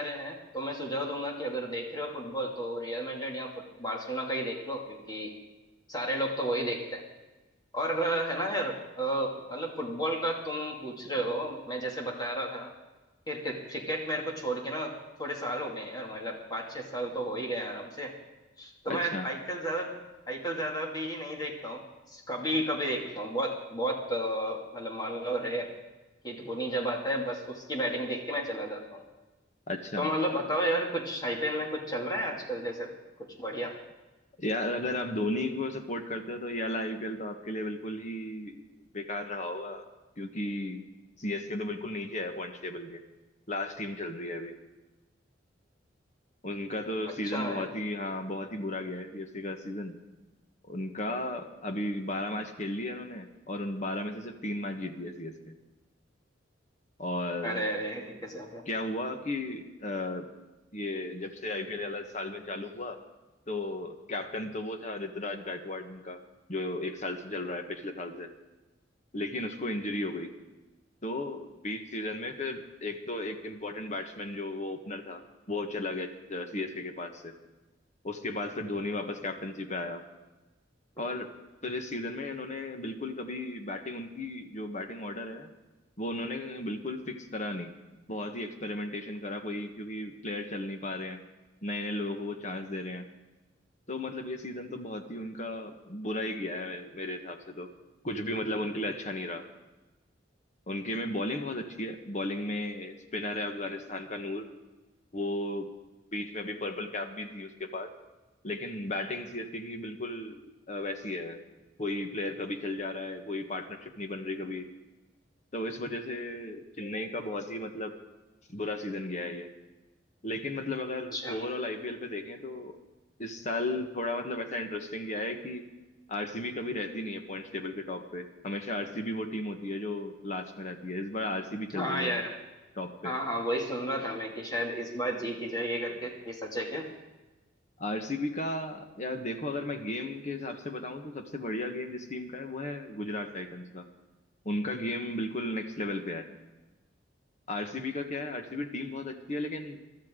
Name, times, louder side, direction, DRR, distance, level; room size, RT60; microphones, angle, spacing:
voice 1, 0.0-5.3 5.9-7.0 7.7-12.7 13.3-18.1 18.6-20.0 20.3-25.7 26.2-29.0 30.0-32.9 33.2-33.8 47.0-47.7 57.4-58.6 81.0-81.1 121.1-121.5 131.7-132.3 133.0-136.9, right 1 dB, 20° left, 0 dB, 2.5 m, -32 dB
voice 2, 18.9-19.3 29.7-30.1 34.4-38.6 38.9-39.8 40.2-40.9 41.2-43.0 43.5-44.5 46.4-50.0 50.6-55.5 57.0-57.6 58.7-60.3 60.7-63.0 63.5-66.2 66.5-68.3 69.1-70.3 71.0-75.2 75.5-77.3 78.0-80.0 81.0-81.3 81.6-85.5 86.0-87.7 88.1-91.2 91.6-93.0 93.9-97.7 98.0-99.4 100.7-104.5 105.1-105.7 106.1-107.9 108.4-110.4 110.7-111.4 111.8-114.7 115.5-117.9 118.5-119.5 120.2-122.7 123.2-125.6 126.1-132.2 132.7-133.1 137.8-143.8 144.4-146.3 147.5-149.8, left 1 dB, 40° left, 6 dB, 1.3 m, -35 dB
22.5 x 13.0 x 3.8 m, 1.1 s
head